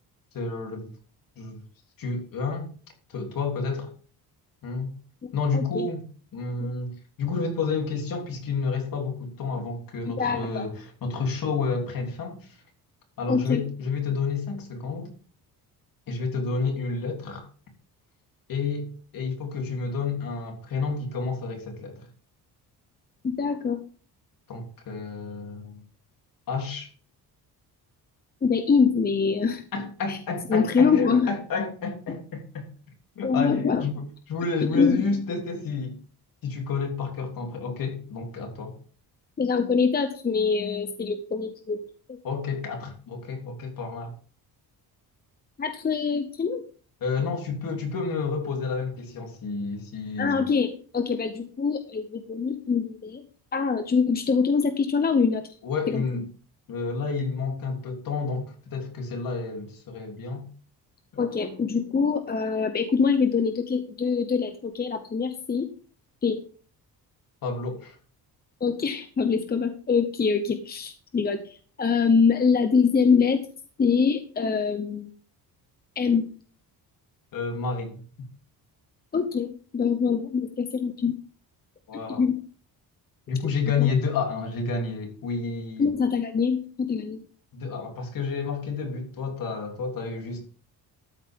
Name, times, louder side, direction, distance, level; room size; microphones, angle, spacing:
voice 1, 0.3-0.9 1.4-1.6 2.0-2.7 3.1-3.9 4.6-4.9 5.3-6.0 6.3-12.6 13.2-15.1 16.1-17.4 18.5-22.1 24.5-25.8 26.5-26.9 29.7-32.7 33.1-36.0 36.4-38.8 42.2-44.1 47.0-50.4 55.6-56.2 56.7-60.4 61.1-61.2 67.4-68.0 77.3-78.0 81.9-82.2 83.3-85.9 87.5-90.5, left 4 dB, 55° left, 3.3 m, -30 dB
voice 2, 5.5-5.9 6.6-6.7 10.2-10.7 13.3-13.6 23.2-23.8 28.4-29.6 30.1-30.2 30.5-31.3 33.2-33.8 34.7-35.0 39.4-41.8 42.1-42.2 45.6-46.6 50.2-53.2 53.5-55.4 55.9-56.0 61.2-65.7 66.2-66.4 68.6-73.4 73.8-75.1 76.0-76.2 79.1-81.1 82.2-82.4 83.8-83.9 85.8-87.2, left 5 dB, 25° left, 0.9 m, -24 dB
13.0 x 8.1 x 3.7 m
cardioid pair, 145°, 40 cm